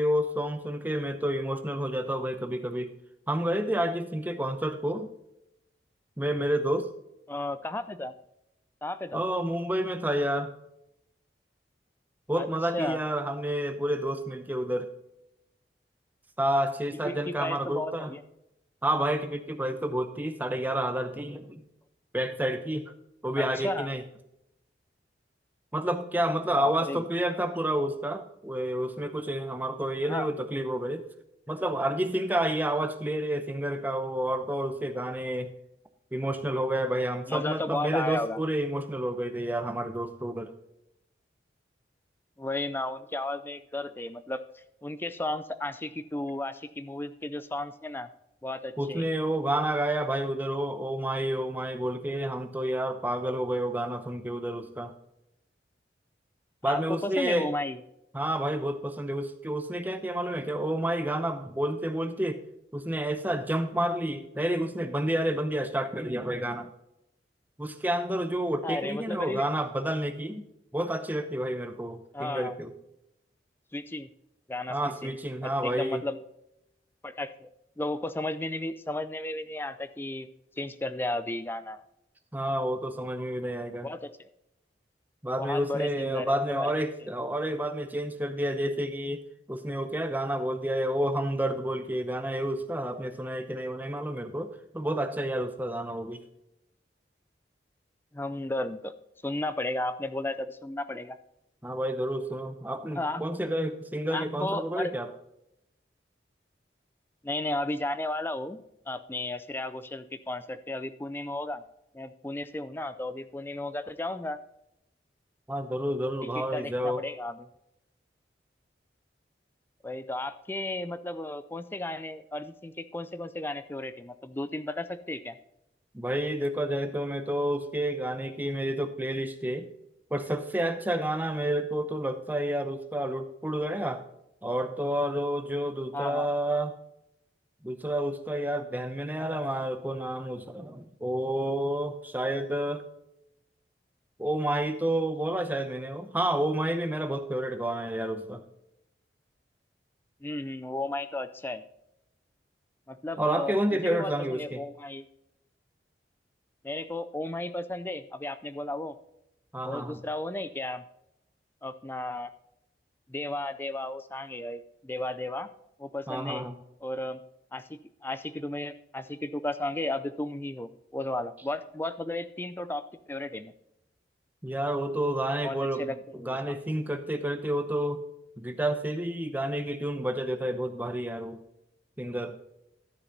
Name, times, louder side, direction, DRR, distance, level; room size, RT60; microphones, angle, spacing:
voice 1, 0.0-2.9 3.3-5.1 6.2-6.9 9.1-10.5 12.3-14.9 16.4-18.1 18.8-21.6 22.1-22.9 23.2-24.0 25.7-31.0 31.5-35.5 36.1-40.5 48.8-54.9 56.6-57.5 58.1-62.4 62.7-66.7 67.6-70.4 70.7-72.7 74.7-76.0 82.3-83.9 85.2-89.2 89.5-96.2 101.6-105.1 115.5-117.0 125.9-129.7 130.1-134.0 134.4-136.7 137.6-142.8 144.2-148.4 153.2-154.6 159.5-160.0 166.1-166.5 174.4-176.0 176.3-178.0 178.4-181.4 182.0-182.4, right 1 dB, 10° right, 8 dB, 0.7 m, -30 dB
voice 2, 7.3-8.1 8.8-9.2 12.4-12.5 12.7-13.0 17.0-18.2 23.4-23.9 26.5-27.1 30.0-30.3 37.3-38.4 42.4-48.1 48.4-49.0 56.6-57.8 68.6-69.4 72.1-72.5 73.7-74.1 74.5-75.2 75.4-76.2 77.0-77.5 77.8-80.3 80.6-81.8 83.8-84.3 85.4-86.7 98.1-98.9 99.2-101.2 102.9-103.2 104.1-104.9 107.2-108.6 108.9-111.6 111.9-114.4 116.4-117.5 119.8-125.3 135.9-136.3 150.2-151.6 152.9-155.0 156.6-158.9 159.6-160.8 161.6-162.3 163.1-165.5 165.8-166.5 166.8-167.2 167.5-173.5 175.4-176.6, left 1 dB, 10° left, 12 dB, 0.4 m, -34 dB
12.5 x 6.8 x 4.0 m, 0.83 s
head